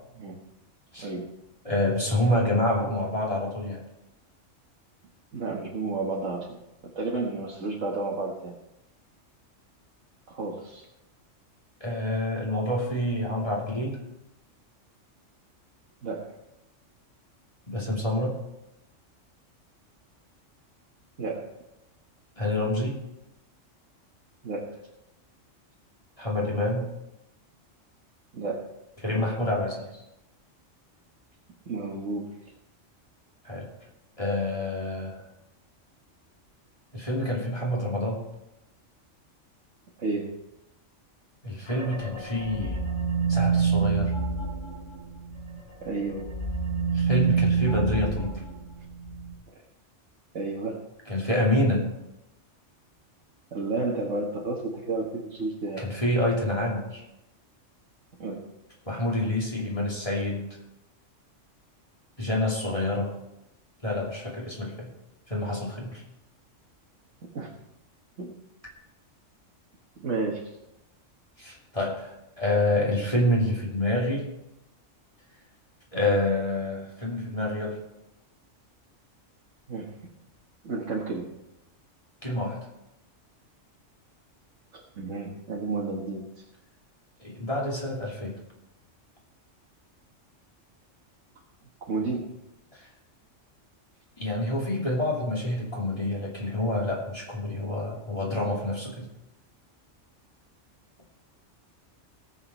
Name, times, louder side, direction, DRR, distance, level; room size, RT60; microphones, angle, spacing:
voice 1, 1.0-1.4 5.3-8.6 10.3-10.9 16.0-16.4 21.2-21.5 24.4-24.8 28.3-28.7 31.7-32.4 40.0-40.4 45.8-46.4 50.3-50.9 53.5-55.8 58.2-58.5 67.4-67.5 68.2-68.4 70.0-70.6 79.7-79.9 80.6-81.3 84.7-86.4 91.9-92.3, right 3 dB, 75° right, -3 dB, 1.8 m, -32 dB
voice 2, 1.6-3.8 11.8-14.0 17.7-18.4 22.4-23.0 26.2-26.9 29.0-29.9 33.4-33.7 34.2-35.2 36.9-38.2 41.4-42.8 43.3-44.1 46.9-48.4 51.0-51.9 55.8-57.0 58.9-60.5 62.2-63.1 63.8-64.9 65.3-66.0 71.4-74.3 75.9-77.8 82.2-82.6 87.2-88.4 92.7-92.9 94.2-99.1, left 1 dB, 25° left, -4 dB, 2.8 m, -27 dB
sound 1, 41.7-45.6 45.9-49.3, right 5 dB, 70° left, 3.1 m, -27 dB
18.0 x 7.4 x 4.3 m, 0.89 s
omnidirectional pair, 1.3 m